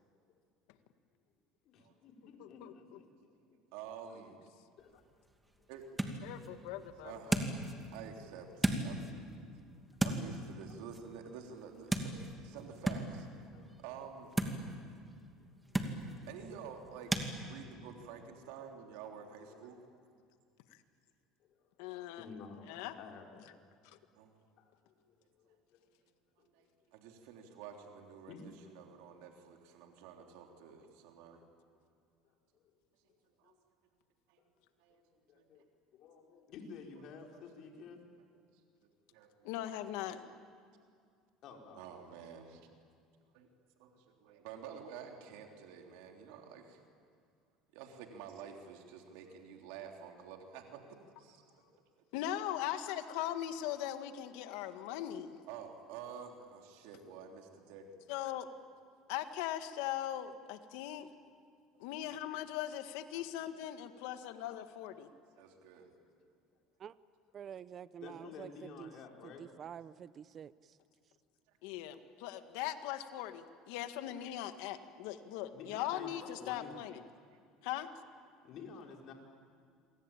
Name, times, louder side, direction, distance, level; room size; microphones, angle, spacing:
voice 1, 1.6-3.6 4.1-4.3 4.8-5.0 9.0-9.1 9.4-9.5 10.7-10.8 13.5-13.6 19.0-19.8 21.4-23.6 24.6-25.9 26.4-26.5 28.3-28.4 31.7-31.8 32.2-32.7 33.4-33.6 34.4-34.5 34.9-35.6 35.9-38.0 41.4-42.0 65.7-66.1 66.5-66.6 68.0-69.4 71.6-71.7 75.5-76.8 78.4-79.1, left 5 dB, 55° left, 4.5 m, -53 dB
voice 2, 2.4-3.0 6.2-7.4 21.8-22.3 22.7-23.0 23.8-24.0 39.4-40.2 52.1-55.4 58.1-58.5 59.1-61.1 61.8-65.1 71.6-77.0 77.6-77.9, left 12 dB, 80° left, 1.7 m, -40 dB
voice 3, 3.7-4.4 5.7-5.8 7.0-7.6 7.9-9.1 10.0-13.3 13.8-14.3 15.9-17.1 17.4-19.8 24.1-24.3 26.5-28.4 28.7-31.4 33.4-33.5 34.3-34.4 34.8-35.0 35.3-35.4 37.3-37.7 39.1-39.5 40.3-40.4 41.5-42.6 43.3-43.5 43.8-46.8 47.7-51.6 55.5-57.9 63.9-64.1 65.4-65.9 77.3-77.4, right 7 dB, 80° right, 3.3 m, -50 dB
sound 1, 4.8-17.3, right 1 dB, 10° right, 2.5 m, -39 dB
voice 4, 67.3-68.5 68.8-68.9 69.4-70.5, right 8 dB, 40° right, 0.8 m, -47 dB
28.0 x 23.5 x 8.9 m
supercardioid pair, 120°, 0 cm